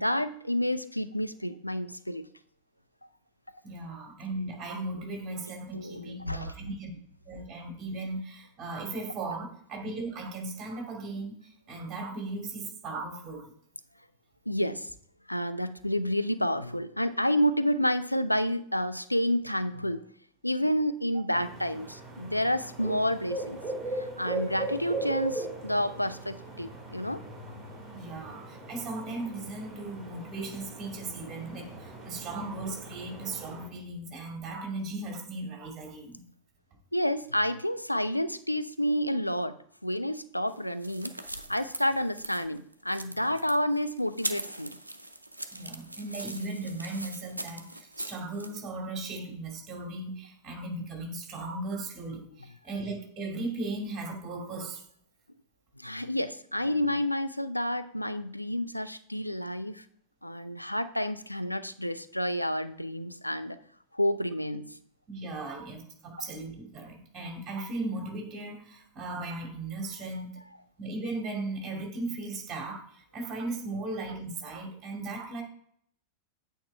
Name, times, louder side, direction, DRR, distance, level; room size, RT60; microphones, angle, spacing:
voice 1, 0.0-2.3 4.9-5.0 5.7-6.5 14.5-14.9 15.3-20.0 20.4-23.6 24.0-27.2 36.9-39.6 39.8-44.8 55.8-59.8 60.2-63.6 63.9-64.7, equal, 90° left, 11 dB, 0.4 m, -29 dB
voice 2, 3.6-7.0 7.3-13.5 27.9-36.2 45.5-54.8 65.1-70.4 70.8-75.4, right 2 dB, 25° right, 1 dB, 2.2 m, -37 dB
sound 1, 21.3-33.7, right 2 dB, 5° right, 2.8 m, -39 dB
sound 2, 40.5-48.6, right 1 dB, 85° right, 0.5 m, -40 dB
8.8 x 4.3 x 3.4 m, 0.65 s
figure-of-eight pair, 90°, 0 cm